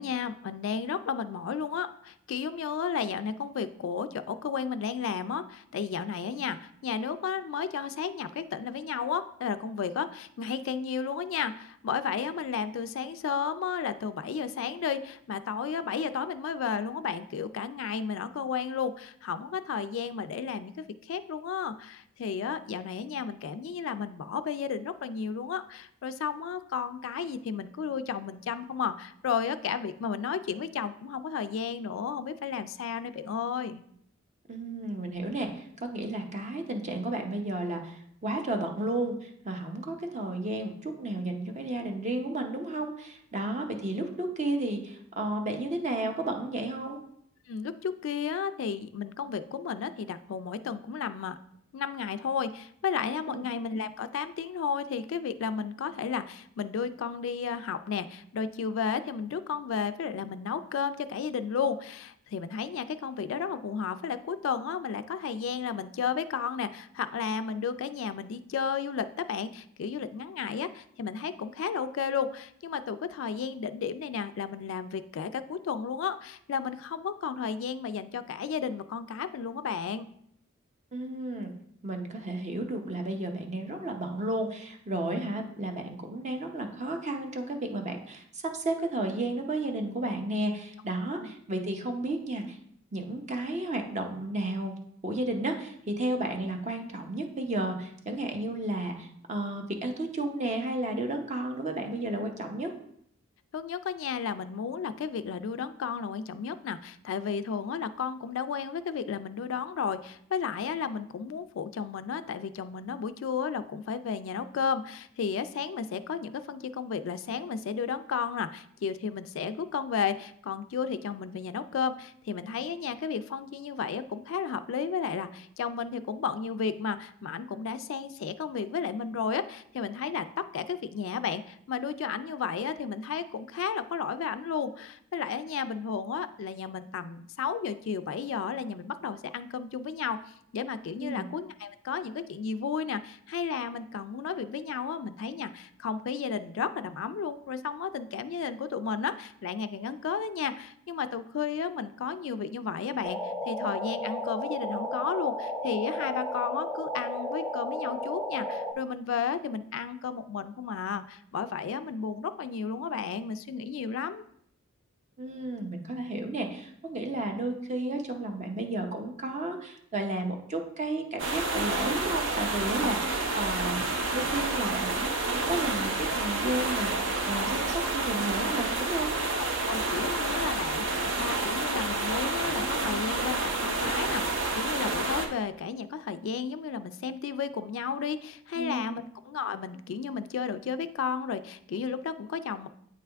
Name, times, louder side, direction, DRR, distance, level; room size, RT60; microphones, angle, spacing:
voice 1, 0.0-33.8 47.5-51.4 51.7-80.1 91.1-91.3 103.5-140.2 140.5-164.2 179.3-192.7, left 7 dB, 70° left, 12 dB, 0.3 m, -33 dB
voice 2, 34.5-47.0 53.3-53.4 80.9-81.5 81.8-92.6 92.9-94.8 95.0-102.7 141.0-141.3 165.2-173.8 174.1-179.1 188.6-189.0, right 2 dB, 35° right, 4 dB, 0.7 m, -33 dB
sound 1, 153.0-158.7, left 1 dB, ahead, 0.6 m, -33 dB
sound 2, 171.2-185.3, right 2 dB, 65° right, 0.8 m, -29 dB
8.7 x 3.3 x 3.4 m, 0.69 s
head